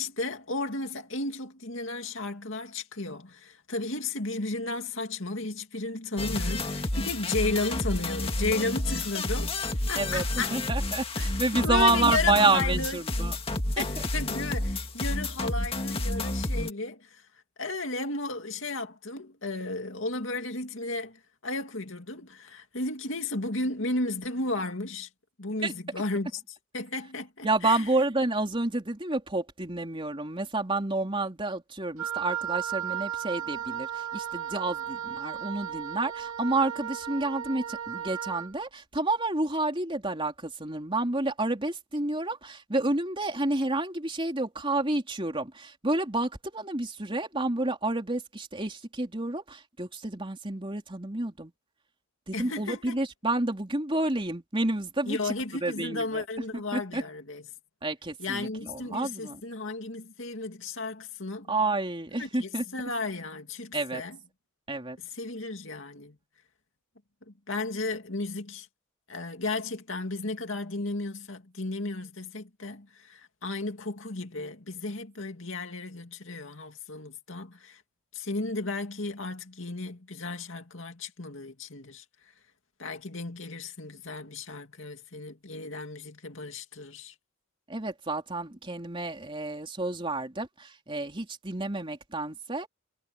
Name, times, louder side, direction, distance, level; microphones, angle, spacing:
voice 1, 0.0-10.6 11.1-11.3 11.6-13.0 13.8-17.2 17.6-25.1 25.4-26.4 26.7-27.9 52.3-53.0 55.0-57.4 58.2-61.5 62.1-64.2 65.1-66.2 67.3-68.7 69.1-77.8 78.1-82.0 82.8-87.1, left 3 dB, 65° left, 2.6 m, -34 dB
sound 1, 6.2-16.7, left 2 dB, 25° left, 1.9 m, -30 dB
voice 2, 10.0-13.3 13.8-13.9 25.6-25.7 27.4-51.5 52.3-56.2 56.7-57.0 57.8-59.4 61.5-62.7 63.7-64.0 64.7-65.0 87.7-92.7, right 2 dB, 25° right, 3.3 m, -29 dB
Wind instrument woodwind instrument, 32.0-38.5, right 9 dB, 70° right, 2.9 m, -35 dB
head